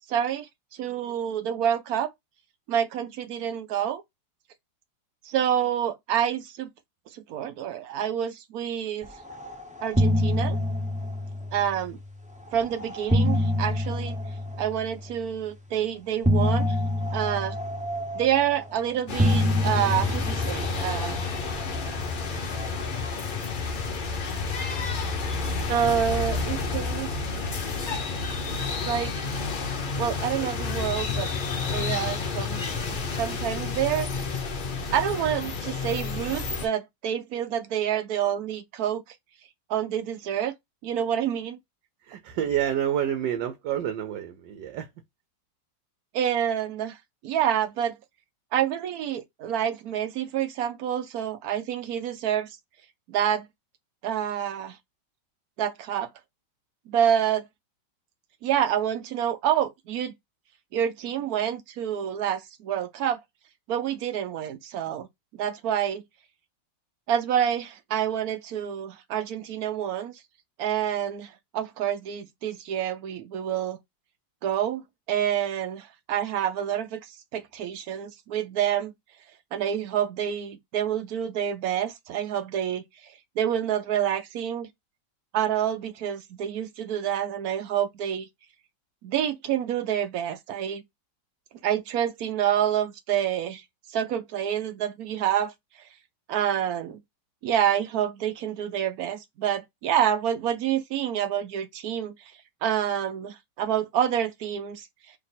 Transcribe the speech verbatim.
Sorry, to the World Cup. My country didn't go, so I sup- support or I was with Argentina. Um, from the beginning, actually, I wanted to. They they won. Uh, they are a little bit. Uh, how to say? Uh, uh, it's like, well, I don't know the world, but they are some sometimes they're. I don't want to say rude, but they feel that they are the only Coke on the dessert. You know what I mean? Yeah, I know what you mean. Of course, I know what you mean. Yeah. And yeah, but I really like Messi, for example, so I think he deserves that uh that cup. But yeah, I want to know, oh, you your team went to last World Cup, but we didn't win, so that's why that's why I wanted to Argentina won. And of course this this year we we will go, and I have a lot of expectations with them, and I hope they they will do their best. I hope they they will not relaxing at all because they used to do that, and I hope they they can do their best. I I trust in all of the soccer players that we have, and yeah, I hope they can do their best. But yeah, what what do you think about your team? Um, about other teams?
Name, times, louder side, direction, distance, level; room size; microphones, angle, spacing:
voice 1, 0.1-0.5 0.8-2.1 2.7-4.0 5.2-6.7 7.1-9.1 9.8-10.6 11.5-12.0 12.5-14.2 14.6-16.8 17.1-17.6 18.1-21.2 25.7-27.1 28.8-29.3 30.0-31.3 31.7-34.1 34.9-39.0 39.7-40.5 40.8-41.6 46.1-47.0 47.2-48.0 48.5-52.6 53.1-53.5 54.0-54.8 55.6-56.1 56.9-57.5 58.4-60.1 60.7-63.2 63.7-65.1 65.3-66.0 67.1-70.2 70.6-73.8 74.4-74.8 75.1-78.9 79.5-84.7 85.3-88.3 89.0-90.8 91.6-93.6 93.9-95.5 96.3-97.0 97.4-102.3 102.6-104.9, right 9 dB, 65° right, 1.1 m, -27 dB
sound 1, 9.3-9.5 9.8-12.1 12.8-15.2 16.2-18.7 19.2-21.8, left 1 dB, 10° right, 0.4 m, -26 dB
sound 2, 19.1-36.7, left 4 dB, 55° left, 0.5 m, -30 dB
voice 2, 42.4-44.8, right 10 dB, 80° right, 1.3 m, -28 dB
3.2 x 2.9 x 4.1 m
omnidirectional pair, 1.9 m